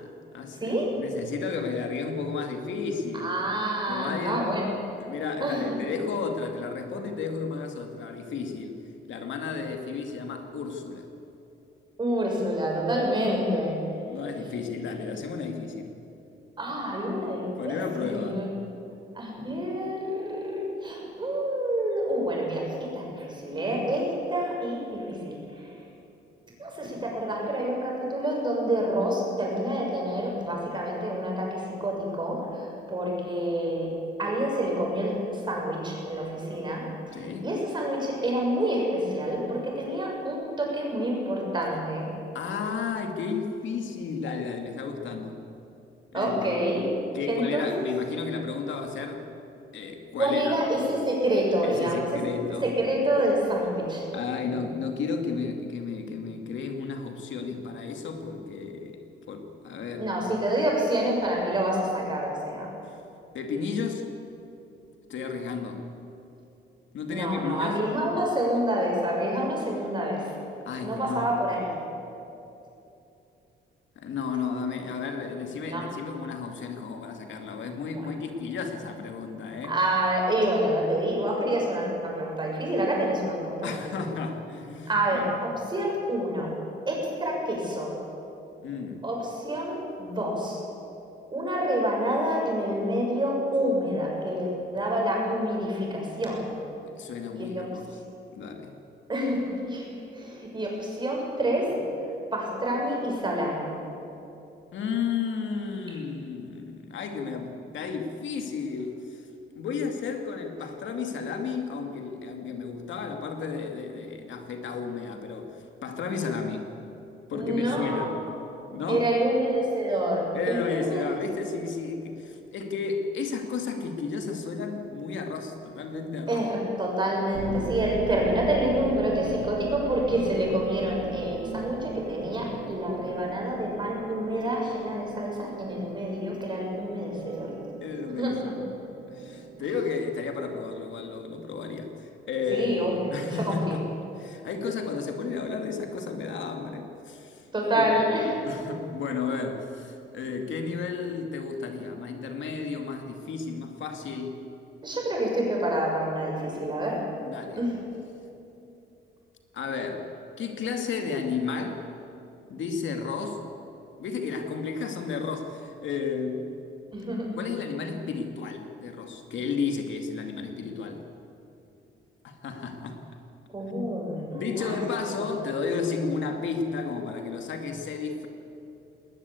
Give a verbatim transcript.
Así, ¿Sí? necesito que me la digas un poco más difícil. No Ah, no, hay... Mira, dale, te bueno. dejo otra, te la respondo y te dejo que me hagas otra. Difícil. La hermana de Phoebe se llama Úrsula. Úrsula, totalmente. No es difícil, dale, le hacemos una difícil. Ah, una Poneme a prueba. difícil. A ver. Mm, Uh, bueno, mira, esta es difícil, ¿eh? Esta es difícil. No sé si te acordás, pero hay un capítulo en donde Ross termina de tener básicamente un ataque psicótico porque alguien se le comió el sándwich en la oficina y ¿Sí? ese sándwich era muy especial porque tenía un toque muy importante. ¡Ay, qué difícil! Dale, dale, me está gustando. Ok, Eh, ¿qué, cuál era? Me entonces, imagino que la pregunta va a ser, eh, ¿cuál ¿cuál era era ese secreto, ese digamos, ese secreto? secreto del sándwich? Ay, no, no quiero que me, que me, que me crees unas opciones para eso porque, por, a No, ver, si te doy opciones, para mí lo vas a sacar, o sea. pepinillos, estoy arriesgando. ¿No tenía No, no, pepinillos? arriesga una segunda vez, arriesga una segunda vez. Ay, No pasaba por no. ahí. No, no, dame, a ver, decime, decime No. unas opciones como para sacarla, porque es muy, muy quisquillosa esa pregunta, ¿eh? Ah, y bueno, te digo, vos querías una, una pregunta difícil, acá tenés una pregunta difícil. A ver, opción uno, extra queso. Mm. Opción dos, una rebanada en el medio húmeda que le daba la humidificación. Suena muy Y, rico. op- Dale. y opción tres, pastrami y salami. Mmm. Ay, que me está difícil. Voy a hacer con el pastrami salami, aunque, aunque me gustaba la parte de, de- de la feta húmeda, pero pastrami salami, porque me suena, No, era ¿no? el humedecedor. Era lo que decía, ¿viste? Sí, sí. Es que esas cosas quisquillosas suenan muy a arroz, totalmente a arroz. Eh, totalmente, sí, él terminó teniendo un brote psicótico porque se le comieron el sándwich que tenía y la rebanada de pan húmeda llena de salsa en el medio, que era el humedecedor. Es lo que decía. Te digo que estaría para probarlo, igual lo, lo probaría. Sí, Eh, obvio, yo confío. hay cosas cuando se ponen a hablar de esas cosas me da hambre. Eh, Total. bueno, a ver, eh, ¿qué nivel te gustaría? ¿Más intermedio, más difícil, más fácil? Yo creo que estoy preparada para una difícil, a ver. Dale. A ver, ¿qué clase de animal dice Ross? Viste que las complejas son de Ross. Eh, ¿cuál es el animal espiritual de Ross? Que él dice que es el animal espiritual. Oh, Dicho de paso, te doy así como una pista, como para que lo saques. Se, dif-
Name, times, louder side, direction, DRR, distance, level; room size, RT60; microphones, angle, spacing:
voice 1, 0.0-3.3 3.9-4.5 5.0-8.8 9.1-11.1 14.1-15.9 17.2-18.5 37.1-37.5 42.3-45.4 46.1-46.6 47.1-49.3 49.7-50.6 51.6-52.7 54.1-59.0 59.3-60.1 62.8-63.0 63.3-64.1 65.1-65.9 66.9-67.8 70.6-71.3 74.0-79.8 83.6-85.3 88.6-89.1 97.0-98.0 98.3-98.8 104.7-109.3 109.5-116.7 117.3-118.2 118.7-119.1 120.3-126.4 137.8-138.6 139.1-143.8 144.1-147.5 147.8-147.9 148.4-154.5 157.3-157.6 159.5-160.1 160.4-161.9 162.5-163.4 164.0-166.5 167.3-171.1 172.2-173.0 173.7-173.9 174.3-178.3, left 5 dB, 75° left, 4 dB, 2.3 m, -33 dB
voice 2, 3.1-4.7 5.4-5.7 12.0-13.8 16.6-18.5 19.1-22.6 22.9-25.7 26.6-33.9 34.2-42.1 46.1-46.9 47.3-47.9 50.2-52.1 52.6-54.0 60.0-62.7 67.1-70.3 70.8-71.7 75.6-75.8 77.9-78.1 79.7-83.8 84.9-86.5 86.9-87.9 89.0-90.6 91.3-96.5 97.3-97.7 99.1-101.7 102.3-103.7 117.3-118.1 118.9-121.2 126.3-137.5 138.2-138.4 142.5-143.1 143.5-143.8 147.5-148.3 154.8-157.0 157.6-157.8 166.9-167.3 173.5-174.8 175.1-175.2, right 1 dB, 25° right, -1 dB, 6.5 m, -28 dB
sound 1, 127.3-141.4, right 6 dB, 75° right, 1.7 m, -38 dB
20.0 x 20.0 x 8.4 m, 2.8 s
cardioid pair, 140°, 20 cm